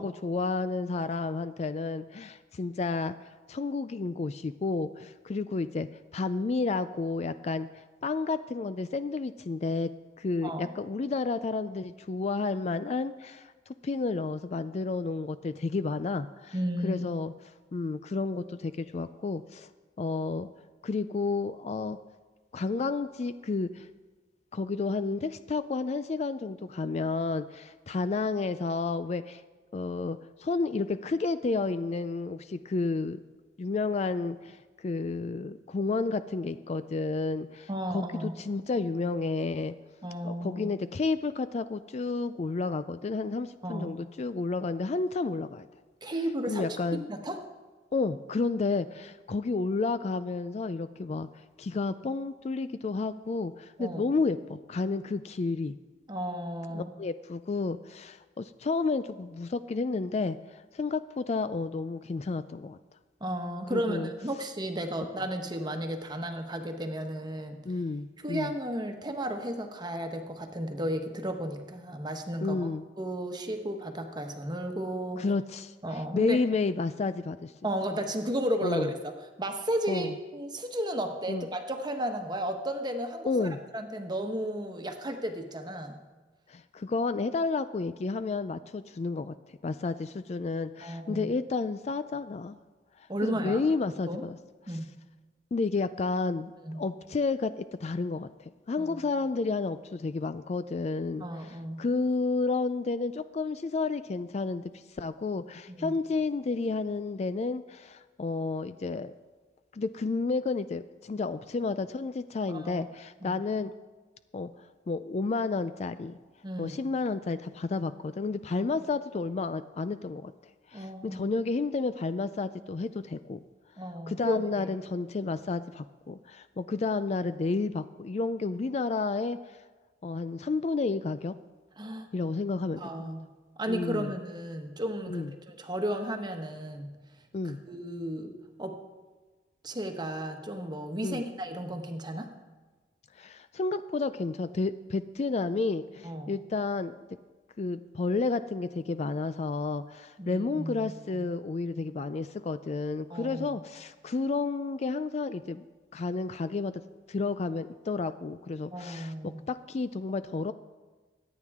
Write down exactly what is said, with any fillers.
좋아하는 사람한테는 진짜 천국인 곳이고, 그리고 이제 반미라고 약간 빵 같은 건데 샌드위치인데 그 어. 약간 우리나라 사람들이 좋아할 만한 토핑을 넣어서 만들어 놓은 것들 되게 많아. 음. 그래서 음, 그런 것도 되게 좋았고, 어 그리고 어 관광지 그 거기도 한 택시 타고 한 1시간 정도 가면 다낭에서 왜 어 손 이렇게 크게 되어 있는 혹시 그 유명한 그 공원 같은 게 있거든. 어, 거기도 어, 진짜 유명해. 어, 거기는 어, 이제 케이블카 타고 쭉 올라가거든. 한 삼십 분 정도 어. 쭉 올라가는데 한참 올라가야 돼. 케이블을 그럼 약간 삼십 분이나 타? 어, 그런데 거기 올라가면서 이렇게 막 기가 뻥 뚫리기도 하고, 근데 어, 너무 예뻐. 가는 그 길이. 너무 어, 예쁘고, 어, 처음엔 조금 무섭긴 했는데, 생각보다 어, 너무 괜찮았던 것 같아. 어, 그리고, 그러면은 혹시 내가, 어, 나는 지금 만약에 다낭을 가게 되면은 음, 음, 휴양을 테마로 해서 가야 될 것 같은데 너 얘기 들어보니까 맛있는 거 음, 먹고 쉬고 바닷가에서 놀고, 그렇지. 어, 근데 매일매일 마사지 받을 수 어, 있지. 나 지금 그거 물어보려고 어, 그랬어. 어, 마사지 수준은 어때? 또 어, 만족할 만한 거야? 어떤 데는 한국 어. 사람들한테는 너무 약할 때도 있잖아. 그건 해달라고 얘기하면 맞춰주는 것 같아. 마사지 수준은. 근데 어, 일단 싸잖아. 그래서 얼마야? 매일 마사지 어? 받았어. 응, 근데 이게 약간 응. 업체가 일단 다른 것 같아. 한국 어, 사람들이 하는 업체도 되게 어, 많거든. 어, 그런 데는 조금 시설이 괜찮은데 비싸고, 응, 현지인들이 하는 데는, 어, 이제, 근데 금액은 이제 진짜 업체마다 천지 차이인데, 어, 어, 나는 어, 뭐 오만 원짜리, 뭐 응, 십만 원짜리 다 받아봤거든. 근데 발 마사지도 얼마 안, 안 했던 것 같아. 근데 어, 저녁에 힘들면 발 마사지도 해도 되고, 그 어, 다음 날은 그러게. 전체 마사지 받고, 뭐 그 다음 날은 네일 받고, 이런 게 우리나라의 어, 한 삼분의 일 가격이라고 생각하면 될 것 같아. 어, 아니, 음, 그러면은 좀 그게 음, 좀 저렴하면은 음, 그 업체가 좀 뭐 음. 위생이나 이런 건 괜찮아? 생각보다 괜찮아. 데- 베트남이 어, 일단 그 벌레 같은 게 되게 많아서 음, 레몬그라스 오일을 되게 많이 쓰거든. 그래서 어, 그런 게 항상 이제 가는 가게마다 들어가면 있더라고. 그래서 뭐 어. 딱히 정말 더럽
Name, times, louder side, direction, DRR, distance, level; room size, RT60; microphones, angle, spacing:
voice 1, 0.0-5.9 6.1-9.9 10.2-16.6 16.8-17.3 17.7-19.7 20.0-20.5 20.8-22.0 22.5-23.9 24.5-29.4 29.7-33.2 33.6-39.7 40.2-45.7 46.5-47.0 47.9-51.3 51.6-55.8 56.7-62.8 63.7-64.1 67.7-68.5 72.4-72.9 75.2-77.5 78.6-78.9 79.9-80.1 81.3-81.5 83.3-83.6 86.5-92.6 93.0-94.4 94.7-94.8 95.5-98.3 98.7-109.1 109.7-113.7 114.3-116.2 116.6-120.3 120.7-123.4 124.1-129.6 130.0-131.3 132.1-132.8 133.7-134.1 135.1-135.3 137.3-137.6 141.0-141.2 143.1-146.9 147.6-155.6 155.9-156.8 157.1-160.5, left 3 dB, 35° left, 13 dB, 0.3 m, -31 dB
voice 2, 10.4-10.8 16.5-17.0 37.7-38.4 40.0-40.7 43.6-43.9 46.0-47.4 53.8-54.1 56.1-56.9 63.2-67.6 68.2-72.6 73.0-75.2 75.8-76.4 77.6-79.1 79.4-86.0 90.8-91.3 93.1-93.6 94.1-94.2 94.7-94.9 96.6-96.8 98.8-99.1 101.2-101.8 105.7-105.9 112.5-112.9 113.2-113.4 116.4-116.8 118.6-118.7 120.7-121.3 123.8-124.7 131.8-132.1 132.8-133.3 133.6-136.9 137.4-138.8 139.6-142.3 146.0-146.3 150.2-151.3 153.1-153.5 158.7-159.4, equal, 25° right, 5 dB, 1.1 m, -34 dB
24.0 x 9.2 x 3.6 m, 1.3 s
head